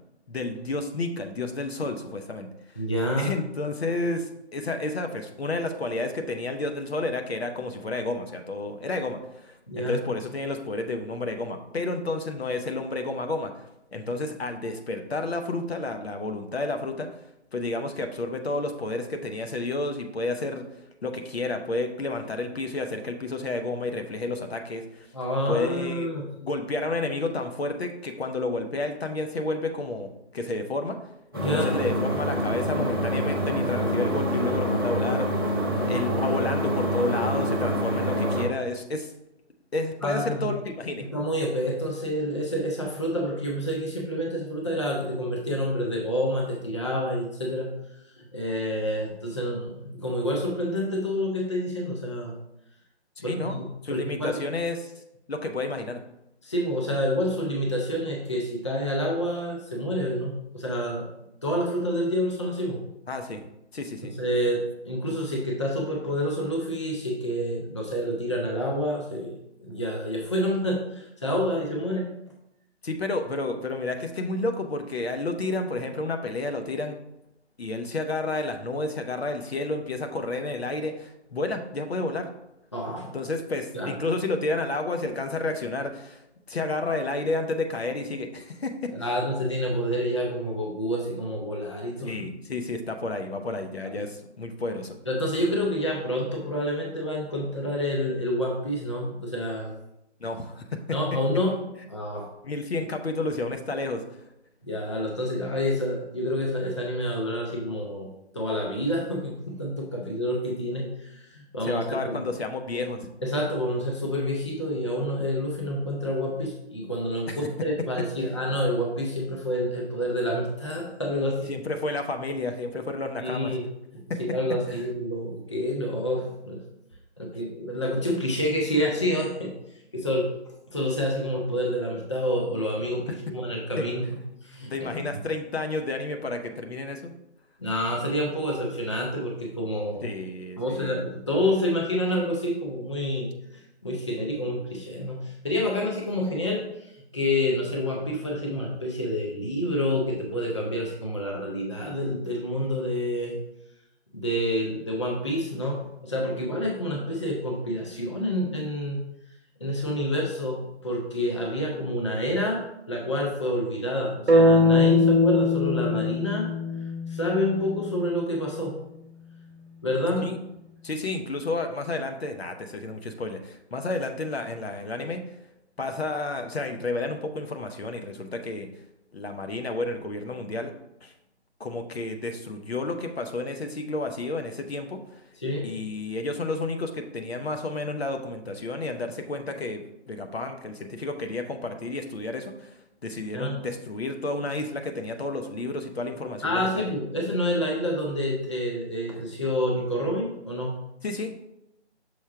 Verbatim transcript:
del dios Nika, el dios del sol, supuestamente. Ya. Entonces, esa, esa, pues, una de las cualidades que tenía el dios del sol era que era como si fuera de goma, o sea, todo era de goma. Entonces, Ya. por eso tiene los poderes de un hombre de goma. Pero entonces no es el hombre goma goma. Entonces, al despertar la fruta, la, la voluntad de la fruta, pues digamos que absorbe todos los poderes que tenía ese dios y puede hacer lo que quiera. Puede levantar el piso y hacer que el piso sea de goma y refleje los ataques. Puede Ah, golpear a un enemigo tan fuerte que cuando lo golpea él también se vuelve como que se deforma. Entonces le ya. deforma la cabeza momentáneamente mientras recibe el golpe y luego lo manda a volar. Él va volando por todos lados, se transforma en lo que quiera. Es, es, es- puede hacer todo lo Ah, que está imagine. muy épeo. Entonces, ese- esa fruta, porque yo pensé que simplemente esa fruta era la que te convertía en hombres de goma, te estiraba, y etcétera. Eh, entonces, como igual sorprendente todo lo que estoy diciendo, o sea, Sí, porque, ¿no? Su porque igual, limitación es lo que puede imaginar. sí, o sea, igual sus limitaciones es que si cae al agua se muere, ¿no? O sea, todas las frutas del diablo son así, ¿no? Ah, sí, sí, sí, sí. Entonces, incluso si es que está súper poderoso Luffy, si es que, no sé, lo tiran al agua, se- ya, ya fue, ¿no? Se ahoga y se muere. Sí, pero, pero, pero mira que es que es muy loco porque a él lo tiran, por ejemplo, en una pelea lo tiran y él se agarra de las nubes, se agarra del cielo, empieza a correr en el aire, vuela, ya puede volar. Ah, Entonces, pues, ya. incluso si lo tiran al agua, si alcanza a reaccionar, se agarra del aire antes de caer y sigue. Ah, entonces tiene poder ya como Goku, así como volar y todo. Sí, sí, sí, está por ahí, va por ahí, ya, ya es muy poderoso. Pero entonces yo creo que ya pronto probablemente va a encontrar el, el One Piece, ¿no? O sea, No, no, aún no. Ah, mil cien capítulos y aún está lejos. ya, entonces, ay, esa- yo creo que esa- ese anime va a durar así como toda la vida, con tantos capítulos que tiene. Se va a Vamos a acabar ser, cuando seamos viejos. exacto, vamos a ser súper viejitos y aún no, el Luffy no encuentra el One Piece. Y cuando lo encuentre va a decir, ah, no, el One Piece siempre fue el, el poder de la amistad, algo así. Siempre fue la familia, siempre fueron los nakamas. Sí, sí, algo así, lo que no. Aunque la cuestión cliché que sí es así, ¿no? Que solo, solo sea así como el poder de la amistad o, o los amigos que hicimos en el camino. ¿Te imaginas treinta años de anime para que terminen eso? No, sería un poco decepcionante porque como, Sí, como sí. se- todos se imaginan algo así como muy, muy genérico, muy cliché, ¿no? Sería bacán así como genial que, no sé, One Piece fuera así como una especie de libro que te puede cambiar así como la realidad del, del mundo de, de, de One Piece, ¿no? O sea, porque igual es como una especie de conspiración en, en, en ese universo, porque había como una era la cual fue olvidada. O sea, nadie se acuerda, solo la Marina sabe un poco sobre lo que pasó, ¿verdad? Sí, sí, sí, incluso a- más adelante, nada, te estoy haciendo mucho spoiler. Más adelante en la, en la, en el anime pasa, o sea, y revelan un poco de información y resulta que la Marina, bueno, el gobierno mundial, como que destruyó lo que pasó en ese siglo vacío, en ese tiempo, Sí, y ellos son los únicos que tenían más o menos la documentación y al darse cuenta que Vegapunk, que el científico quería compartir y estudiar eso, decidieron ya. destruir toda una isla que tenía todos los libros y toda la información Ah, sí, necesaria. pues, ¿ese no es la isla donde eh, eh, creció Nico Robin, o no? Sí, sí,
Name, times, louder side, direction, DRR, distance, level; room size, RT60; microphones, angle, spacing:
voice 1, 0.3-2.8 3.2-17.1 17.5-25.1 25.5-26.1 26.4-31.0 31.5-35.5 35.8-39.1 39.7-41.0 53.2-54.9 55.3-56.0 63.1-63.4 63.7-64.1 72.8-76.9 77.6-82.3 83.1-86.2 86.5-88.9 92.0-95.0 100.2-100.8 102.4-104.0 111.6-113.0 117.3-117.4 121.5-123.5 124.1-124.2 124.7-124.8 133.1-133.2 133.8-133.9 134.7-137.1 140.0-141.0 170.2-170.4 170.8-175.2 175.8-178.7 179.1-180.7 181.0-181.1 181.6-185.0 185.6-196.9 201.0-201.3, left 2 dB, 60° left, 6 dB, 0.8 m, -31 dB
voice 2, 2.8-3.3 9.7-10.0 25.1-26.3 31.3-31.7 35.7-36.0 40.0-40.5 41.0-47.7 48.2-52.3 53.2-54.4 56.4-61.1 61.4-62.8 64.0-72.1 82.7-83.1 83.7-83.9 89.0-92.3 95.1-99.7 100.9-101.5 101.9-102.2 104.6-108.1 108.3-112.3 113.2-121.5 123.2-123.6 123.9-124.0 124.3-126.6 127.2-129.5 129.9-130.3 130.7-135.0 137.6-140.1 140.6-143.3 143.8-153.4 154.1-159.0 159.6-162.6 162.9-166.5 167.1-168.8 169.8-170.2 185.4-185.7 193.3-193.6 196.4-200.8, equal, 25° left, -1 dB, 0.7 m, -28 dB
sound 1, 31.3-38.5, equal, 20° right, 0.6 m, -26 dB
sound 2, 164.3-168.3, left 3 dB, 65° right, 1.1 m, -22 dB
6.3 x 3.6 x 4.5 m, 0.85 s
figure-of-eight pair, 165°, 34 cm